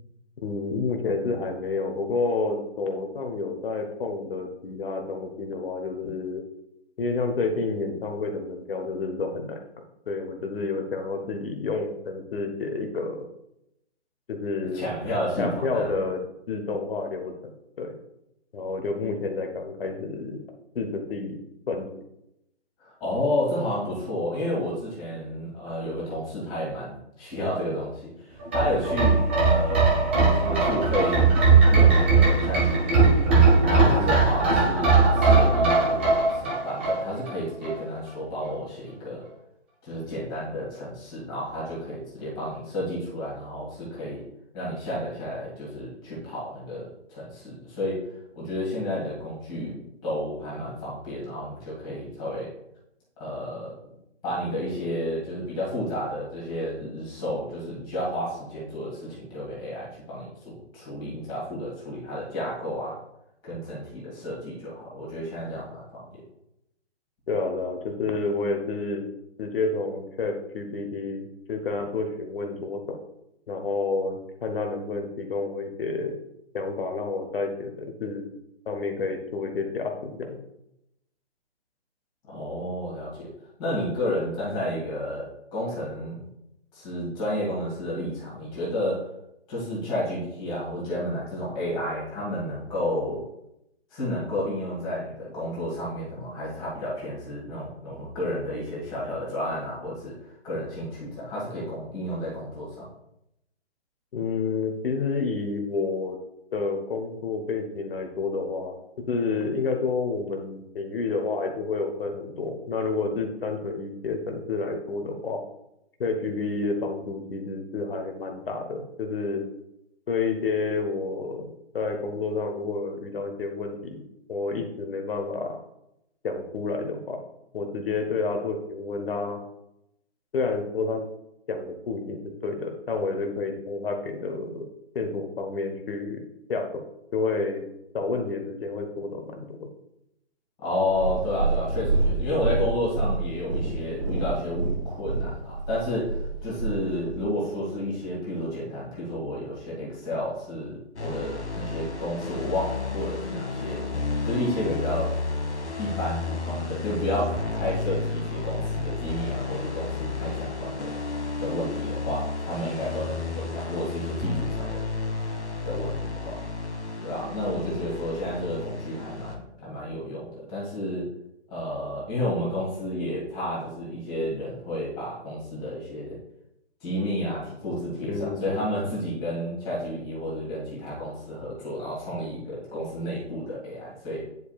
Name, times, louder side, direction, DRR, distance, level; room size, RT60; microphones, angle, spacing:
voice 1, 0.4-6.4 7.0-9.6 10.1-13.2 14.3-14.9 15.4-16.2 16.5-17.3 17.8-17.9 18.5-20.4 20.7-21.4 21.7-21.9 33.8-34.3 67.3-69.1 69.4-73.0 73.5-76.1 76.5-78.3 78.7-80.4 104.1-106.2 106.5-108.8 109.1-115.4 116.0-119.4 120.1-121.5 121.7-124.0 124.3-125.6 126.2-127.2 127.5-129.4 130.3-131.0 131.5-134.6 134.9-136.2 136.5-136.7 137.1-137.6 137.9-139.7 154.6-154.8 178.1-178.6, left 4 dB, 55° left, 4 dB, 1.1 m, -29 dB
voice 2, 14.7-15.9 22.8-29.8 30.1-31.3 31.7-33.2 33.6-39.3 39.8-44.2 44.5-48.0 48.3-52.5 53.2-53.8 54.2-63.0 63.4-66.2 82.3-83.3 83.6-86.3 86.7-89.1 89.5-93.2 93.9-102.9 140.6-153.8 154.2-155.1 155.8-160.9 161.4-164.8 165.6-166.4 167.0-171.1 171.5-176.2 176.8-184.3, left 1 dB, 10° left, -6 dB, 1.8 m, -31 dB
sound 1, 28.4-37.3 37.6-37.7, right 4 dB, 10° right, 0.6 m, -19 dB
Purr, 140.9-147.2 148.0-148.1, right 3 dB, 25° right, 1.1 m, -27 dB
sound 2, 151.0-169.4, left 4 dB, 75° left, 1.6 m, -31 dB
9.7 x 4.7 x 2.3 m, 0.82 s
hypercardioid pair, 160°, 35 cm